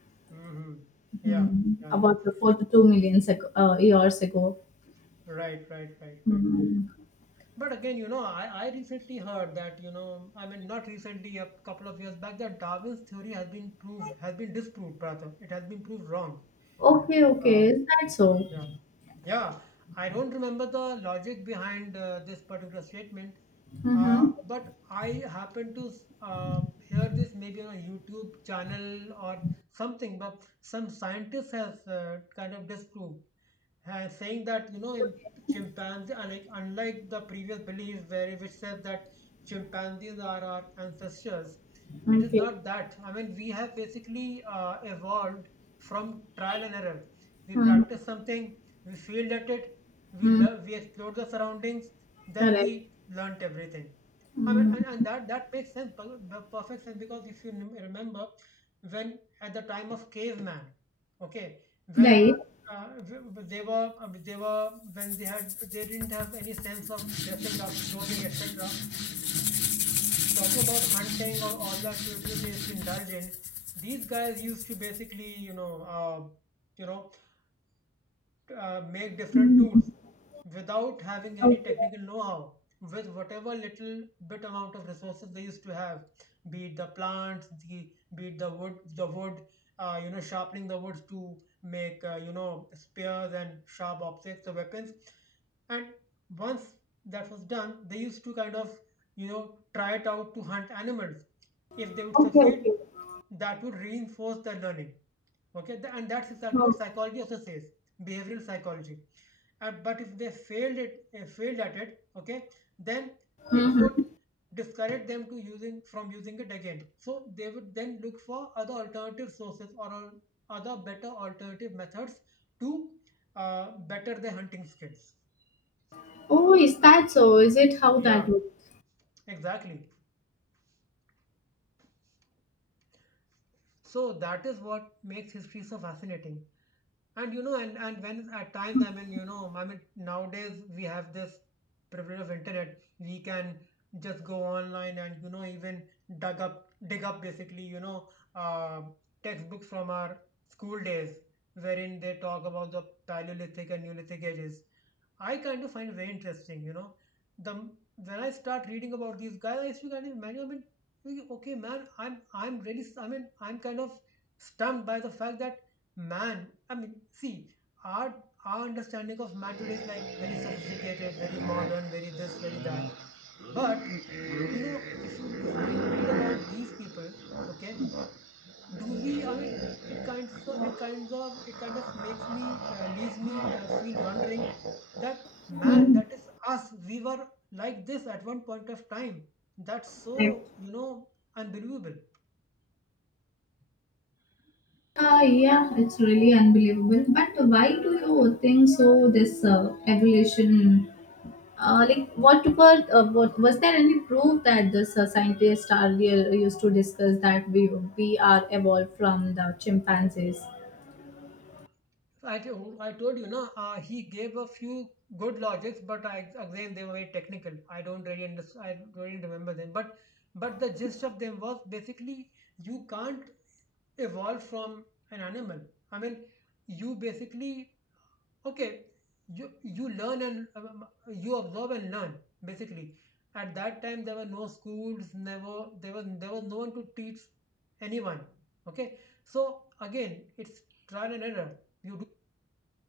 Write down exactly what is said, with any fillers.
Hmm. Yeah, mm, yeah, about the forty-two million ago, uh, years ago. right, right, right, right. Mm, But again, you know, I, I recently heard that, you know, I mean, not recently, a couple of years back, that Darwin's theory has been proved, has been disproved, rather. It has been proved wrong. okay, okay, Uh, is that so? yeah. Yeah. I don't remember the logic behind uh, this particular statement, uh, Mm-hmm. but I happen to uh, hear this maybe on a YouTube channel or something, but some scientist has uh, kind of disproved uh, saying that you know in chimpanzee unlike, unlike the previous belief where which says that chimpanzees are our ancestors, it is Okay. not that. I mean, we have basically uh, evolved from trial and error. We Mm-hmm. practice something, we failed at it, we Mm, learn, we explored the surroundings, then we correct. learnt everything. I mean, Mm, and, and that that makes sense, per- per- perfect sense, because if you rem- remember, when at the time of caveman, okay, when right. uh, w- they were uh, they were when they had they didn't have any sense of dressing up, clothing, et cetera. Talking about hunting or all that you, you used to indulge in, these guys used to basically, you know, uh, you know, uh, make different Mm, tools without having any okay. technical know-how, with whatever little bit amount of resources they used to have, be it the plants, the be it the wood, the wood, uh, you know, sharpening the woods to make uh, you know spears and sharp objects or weapons. And once that was done, they used to kind of you know try it out to hunt animals. If they would Okay, succeed, okay. that would reinforce their learning. Okay, Th- and that's exactly what Oh, psychology also says, behavioral psychology. And but if they failed it uh, failed at it, okay, then it would mm-hmm. discourage them to using from using it again. So they would then look for other alternative sources or al- other better alternative methods to uh, better their hunting skills. Oh, is that so? Is it how that Yeah, works? exactly. So that is what makes history so fascinating. And you know, and, and when at times, I mean, you know, I mean, nowadays we have this privilege of internet. We can just go online and, you know, even dug up, dig up basically, you know, uh, textbooks from our school days wherein they talk about the Paleolithic and Neolithic ages. I kind of find it very interesting, you know. The when I start reading about these guys, I used to kind of imagine, I mean, okay, okay, man, I'm I'm really, I mean, I'm kind of stunned by the fact that man, I mean, see, our our understanding of man today is like very sophisticated, very modern, very this, very that. But you know, if you if we read about these people, okay, do we? I mean, it kinds of it kinds of it kind of makes me uh, leaves me uh, feel wondering that man, Mm, that is us. We were like this at one point of time. That's right. so you know unbelievable. Uh, yeah, it's really unbelievable. But why do you think so? This uh, evolution, uh, like what were, uh, what was there any proof that this uh, scientists are real, used to discuss that we we are evolved from the chimpanzees? I, to- I told you, no, uh, he gave a few good logics, but I, again, they were very technical. I don't really understand, I don't really remember them. But, but the gist of them was basically you can't evolve from an animal. I mean, you basically, okay, you, you learn and um, you observe and learn, basically. At that time, there were no schools, never, there was, there was no one to teach anyone. Okay. So again, it's trial and error. You do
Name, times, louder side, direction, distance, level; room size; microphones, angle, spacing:
voice 1, 0.3-1.0 1.2-1.6 1.8-2.1 5.3-6.5 7.6-16.5 17.4-17.7 18.5-18.7 19.2-23.3 23.9-29.5 29.7-33.2 33.8-35.2 35.5-39.1 39.5-41.5 42.1-45.5 45.8-47.1 47.5-48.6 48.8-49.7 50.1-51.9 52.3-54.0 54.5-58.6 58.8-60.7 61.2-61.6 61.9-62.3 62.7-68.8 70.3-73.3 73.8-76.3 76.8-77.2 78.5-79.8 80.4-82.6 82.8-89.5 89.8-91.4 91.6-95.2 95.7-96.0 96.3-96.8 97.0-98.8 99.2-101.2 101.8-102.7 103.3-105.0 105.5-107.7 108.0-109.3 109.6-113.2 113.5-114.1 114.5-120.2 120.5-122.1 122.6-123.0 123.4-124.9 128.0-128.3 129.3-129.9 133.8-136.4 137.2-141.4 141.9-143.6 143.9-145.8 146.1-148.9 149.2-150.2 150.6-151.2 151.6-154.6 155.2-156.9 157.4-160.6 161.0-164.0 164.4-165.6 166.0-167.5 167.8-172.9 173.5-174.0 174.5-177.1 177.5-177.8 178.7-179.6 179.9-184.5 185.0-189.2 189.6-191.1 191.3-192.0 212.2-222.2 222.6-223.3 224.0-224.8 225.1-226.3 226.7-227.6 228.4-228.9 229.3-232.9 233.3-237.2 237.8-238.3 238.7-240.6 240.9-242.0, right 1 dB, 15° right, 2.3 m, -37 dB
voice 2, 1.2-4.6 6.3-6.9 14.0-14.1 16.8-18.8 23.8-24.3 26.4-26.6 26.9-27.2 29.4-29.5 35.0-35.1 35.5-35.6 41.9-42.5 47.5-47.8 50.2-50.5 52.4-52.7 54.4-54.8 62.0-62.4 79.3-79.7 80.3-80.4 81.4-81.9 102.1-102.8 103.1-103.2 106.5-106.7 113.5-113.9 125.9-128.4 138.7-138.9 185.6-186.0 190.2-190.3 195.0-211.4, left 3 dB, 40° left, 0.6 m, -21 dB
sound 1, 65.0-75.5, left 9 dB, 60° left, 0.8 m, -32 dB
sound 2, 169.4-178.2 178.5-185.3, right 3 dB, 85° right, 1.2 m, -35 dB
17.0 x 8.3 x 5.5 m
head